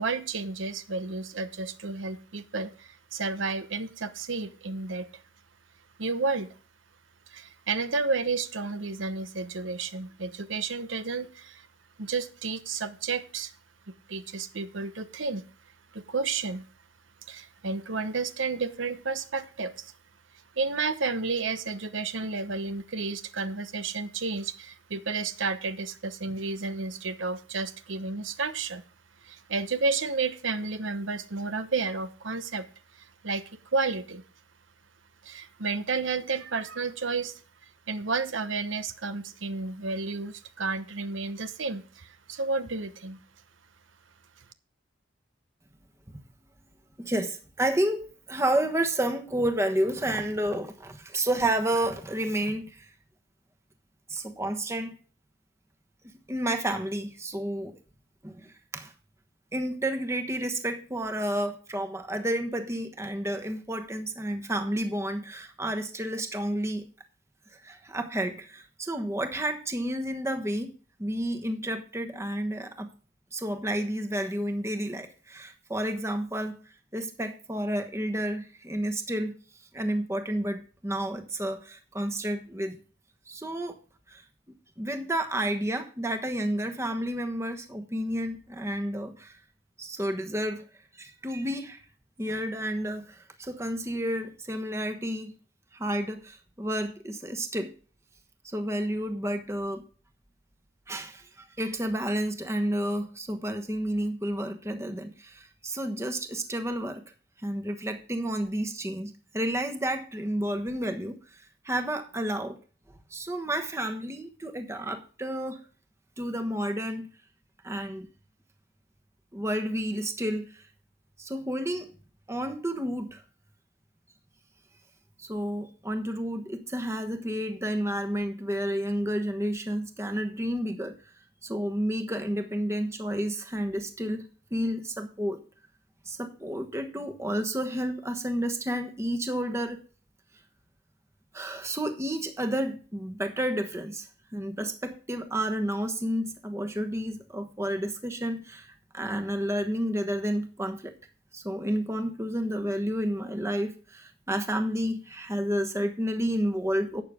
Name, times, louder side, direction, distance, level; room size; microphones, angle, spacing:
voice 1, 0.0-5.1 6.0-6.5 7.3-11.7 12.0-13.5 14.1-15.4 15.9-16.6 17.3-19.9 20.6-28.8 29.2-32.6 33.0-33.4 33.7-34.2 35.2-37.4 37.9-43.2, right 4 dB, 85° right, 1.0 m, -31 dB
voice 2, 47.0-52.9 54.1-55.0 56.3-57.7 58.2-58.9 59.5-66.8 67.5-70.7 71.0-72.9 73.3-76.6 76.9-79.3 79.7-82.8 83.3-83.8 84.1-84.2 84.8-89.4 89.8-90.6 91.0-91.8 92.2-95.3 95.7-97.7 98.4-99.8 100.9-107.0 107.4-111.2 111.6-112.6 113.1-115.6 116.2-117.1 117.6-118.1 119.3-120.6 121.2-121.9 122.3-123.2 125.2-130.9 131.4-134.2 134.5-135.4 136.0-139.8 141.3-144.1 144.3-150.9 151.3-157.0, right 1 dB, 15° right, 1.1 m, -30 dB
12.0 x 8.7 x 3.6 m
head